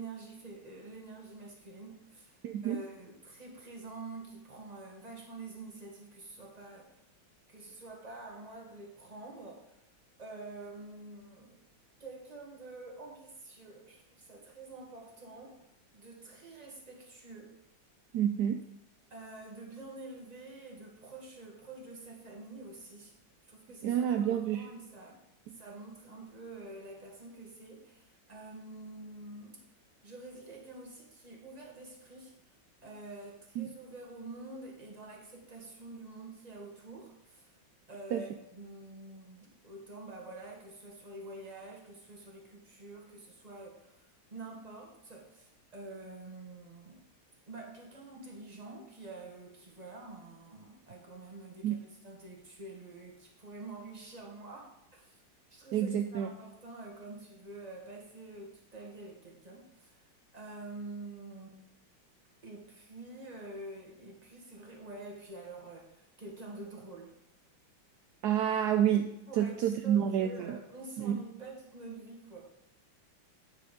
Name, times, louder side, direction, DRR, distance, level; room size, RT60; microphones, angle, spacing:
voice 1, 0.0-7.0 7.5-9.9 10.2-11.6 12.0-15.6 15.9-17.5 19.1-23.1 23.5-25.2 25.5-29.6 30.0-32.3 32.8-37.6 37.9-47.0 47.5-51.8 52.0-55.2 55.5-60.1 60.3-61.6 62.4-67.1 69.3-72.5, right 2 dB, 20° right, -1 dB, 1.6 m, -47 dB
voice 2, 2.4-2.8 18.1-18.6 23.8-24.7 33.6-33.7 38.1-38.2 51.6-51.7 55.7-56.3 68.2-69.1 69.4-70.6 71.0-71.2, right 10 dB, 80° right, 6 dB, 0.9 m, -28 dB
9.2 x 5.0 x 5.1 m, 0.83 s
omnidirectional pair, 2.2 m